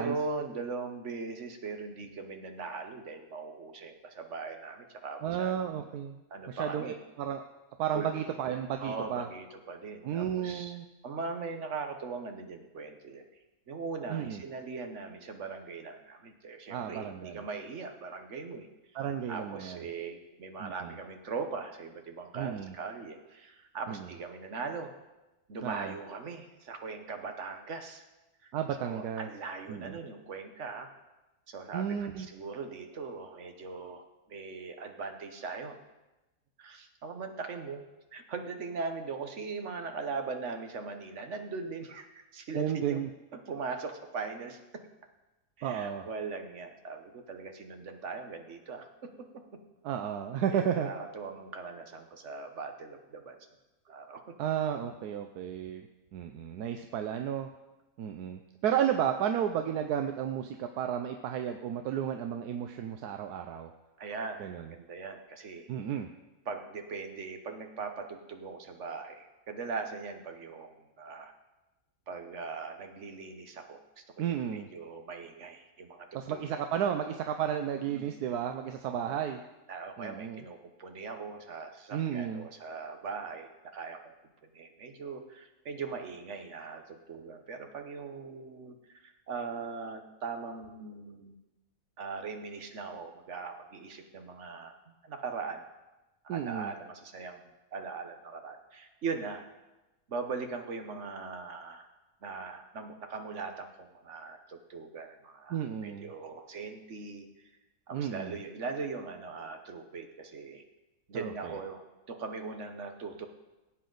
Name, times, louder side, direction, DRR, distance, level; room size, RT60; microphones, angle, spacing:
voice 1, 0.0-5.5 6.3-6.9 7.9-8.1 8.8-10.7 11.0-13.2 13.7-18.7 19.3-24.9 25.5-28.0 28.4-28.5 28.8-30.9 31.5-35.8 36.6-37.8 38.1-42.1 42.3-43.0 43.3-44.8 45.6-49.4 50.5-53.4 53.9-54.3 64.0-64.4 64.7-65.7 66.5-71.3 72.1-76.9 77.9-78.1 78.8-79.3 79.7-84.1 84.5-91.3 92.0-95.6 96.2-97.4 97.7-99.4 100.1-101.9 102.2-107.5 107.9-110.6 111.1-113.3, right 4 dB, 55° right, 6 dB, 1.3 m, -40 dB
voice 2, 5.2-6.2 6.5-7.4 7.8-9.3 10.0-10.8 14.1-14.4 16.7-17.4 18.9-19.8 20.6-20.9 22.3-22.7 23.9-24.1 25.6-26.0 28.5-29.3 29.7-30.0 31.7-32.3 42.5-43.1 45.6-46.1 49.8-50.9 54.4-55.9 56.1-57.5 58.0-63.7 64.4-64.7 65.7-66.1 74.2-74.7 76.1-79.4 80.0-80.4 81.9-82.4 96.3-96.7 105.5-106.1 107.9-108.4 111.1-111.6, right 9 dB, 85° right, 6 dB, 1.2 m, -33 dB
17.0 x 8.4 x 3.9 m, 1.0 s
omnidirectional pair, 1.6 m